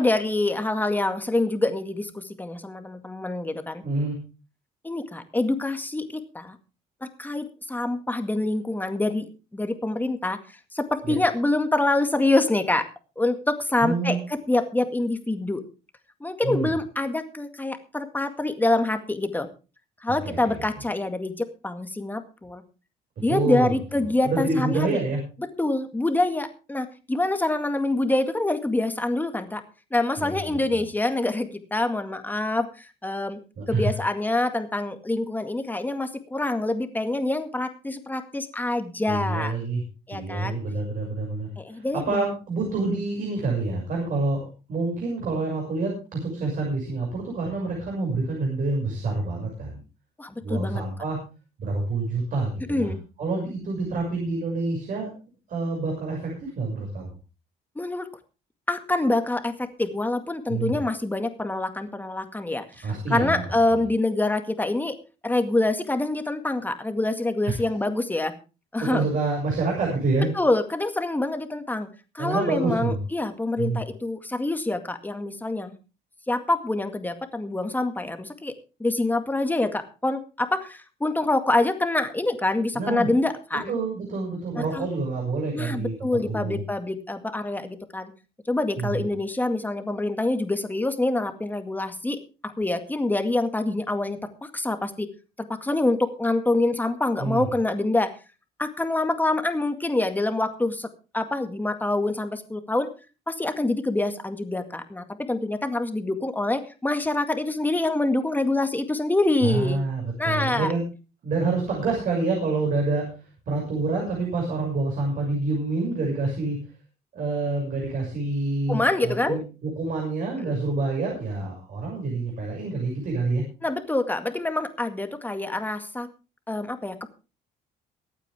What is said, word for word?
Dari hal-hal yang sering juga nih didiskusikan ya sama temen-temen gitu kan. Mmm. Ini Kak, edukasi kita terkait sampah dan lingkungan dari dari pemerintah Iya. sepertinya belum terlalu serius nih Kak, untuk sampai Mmm. ke tiap-tiap individu. Mungkin belum Mmm. ada ke kayak terpatri dalam hati gitu. Kalau Iya kita iya iya. berkaca ya dari Jepang, Singapura, dia dari Betul, kegiatan dari budaya sehari-hari ya? betul, budaya. Nah, gimana cara nanamin budaya itu kan dari kebiasaan dulu kan Kak. Nah, masalahnya Iya. Indonesia, negara kita mohon maaf, mmm, Heeh. kebiasaannya tentang lingkungan ini kayaknya masih kurang, lebih pengen yang praktis-praktis Iya aja, lagi ya iya lagi, kan? benar benar benar benar. Heeh, jadi Apa be butuh di ini kali ya, kan kalau mungkin kalau yang aku lihat kesuksesan di Singapura tuh karena mereka kan memberikan denda yang besar banget kan. Wah, betul Buang banget tuh Kak. sampah berapa puluh juta gitu. Nah, Mhm. kalau di itu diterapin di Indonesia, eee, bakal efektif nggak menurut kamu? Menurutku akan bakal efektif, walaupun tentunya Mmm. masih banyak penolakan-penolakan ya. Karena, Pastilah. mmm, di negara kita ini regulasi kadang ditentang Kak, regulasi-regulasi yang bagus ya. Suka-suka masyarakat gitu ya? Betul, kadang sering banget ditentang. Kalau Padahal bagus memang gitu. iya, pemerintah Mhm. itu serius ya Kak, yang misalnya siapa pun yang kedapatan buang sampah ya, misal kayak di Singapura aja ya Kak, pon apa, puntung rokok aja kena ini kan, bisa kena Nah, denda kan. betul betul betul, Nah ngerokok kalau juga nggak boleh kan nah di betul, tempat di umum. pabrik-pabrik, apa, area gitu kan. Coba deh kalau Mhm. Indonesia misalnya pemerintahnya juga serius nih nerapin regulasi, aku yakin dari yang tadinya awalnya terpaksa pasti terpaksa nih untuk ngantongin sampah, nggak mau Mmm. kena denda, akan lama-kelamaan mungkin ya dalam waktu set apa, lima tahun sampai sepuluh tahun, pasti akan jadi kebiasaan juga Kak. Nah, tapi tentunya kan harus didukung oleh masyarakat itu sendiri yang mendukung regulasi itu sendiri. Nah, betul. Nah Dan dan harus tegas kali ya kalau udah ada peraturan, tapi pas orang buang sampah didiemin, nggak dikasih, eee, nggak dikasih, Hukuman gitu eee, kan? hu hukumannya, nggak suruh bayar, ya orang jadi nyepelein kali gitu kali ya? Nah betul Kak, berarti memang ada tuh kayak rasa, mmm, apa ya, kep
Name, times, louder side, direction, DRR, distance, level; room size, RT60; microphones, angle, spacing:
voice 1, 0.0-3.8 4.8-6.1 6.3-6.6 7.0-12.9 13.2-15.6 16.2-19.5 20.0-22.6 23.2-25.0 25.6-29.6 29.9-33.4 33.7-39.5 40.1-40.6 41.6-42.2 50.2-50.8 52.7-53.0 57.8-58.1 58.7-65.0 65.2-68.3 68.7-69.1 70.3-71.9 72.1-75.8 76.3-78.5 78.8-83.7 84.6-84.9 85.5-88.1 88.5-95.1 95.6-98.1 98.6-100.9 101.1-102.9 103.3-109.8 110.2-110.7 118.7-119.4 120.4-120.5 123.6-126.1 126.5-127.1, left 2 dB, 10° left, 7 dB, 2.0 m, -26 dB
voice 2, 3.8-4.2 11.0-11.2 13.8-14.2 16.4-16.7 20.2-20.6 23.3-23.7 24.2-25.2 30.2-30.8 33.6-33.9 39.1-39.8 40.1-49.8 50.4-51.2 51.6-55.1 55.5-57.1 60.5-60.8 62.8-63.4 67.4-67.5 68.8-70.3 72.2-73.0 73.6-73.8 82.7-83.1 83.7-85.9 86.2-86.6 88.8-89.0 97.2-97.4 109.4-110.8 111.2-113.0 113.5-116.6 117.1-123.4, right 3 dB, 50° right, 0 dB, 6.6 m, -27 dB
23.5 x 9.0 x 3.6 m, 0.32 s
cardioid pair, 110°, 17 cm